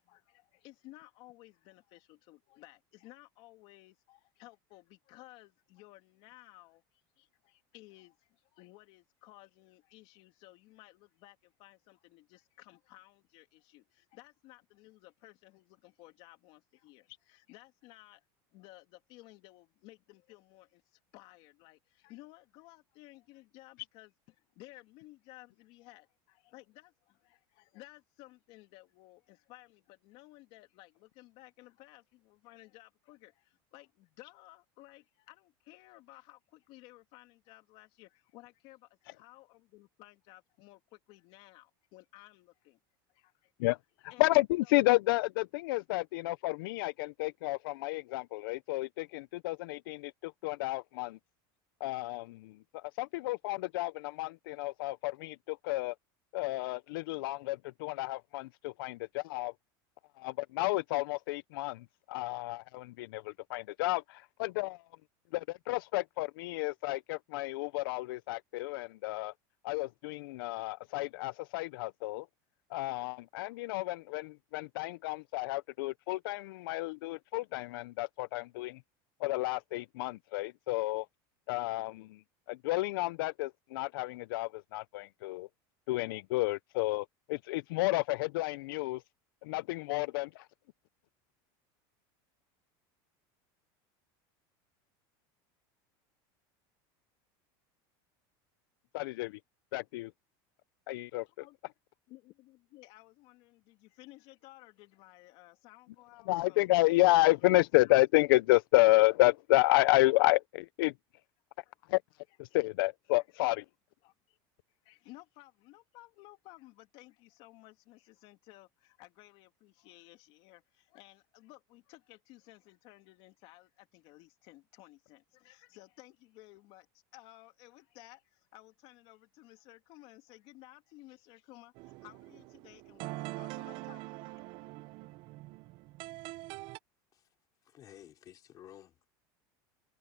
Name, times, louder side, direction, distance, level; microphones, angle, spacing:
voice 1, 0.0-42.8 43.1-43.5 44.1-44.3 44.6-44.7 101.3-101.6 102.1-106.7 107.1-108.0 111.6-111.9 112.5-112.7 113.1-113.2 114.0-114.4 114.8-126.9 127.1-134.4, left 19 dB, 50° left, 2.8 m, -56 dB
voice 2, 44.2-51.2 51.8-55.9 56.3-59.5 60.2-64.8 65.3-69.3 69.6-72.3 72.7-78.8 79.2-81.1 81.5-82.2 82.5-85.5 85.9-89.0 89.4-90.5 98.9-99.4 99.7-100.1 100.9-101.3 106.3-110.9 111.9-112.0 112.4-113.6, left 20 dB, 80° left, 0.4 m, -30 dB
sound 1, 131.8-136.8, right 21 dB, 45° right, 0.5 m, -44 dB
voice 3, 137.6-139.1, left 11 dB, 30° left, 3.7 m, -54 dB
supercardioid pair, 160°, 12 cm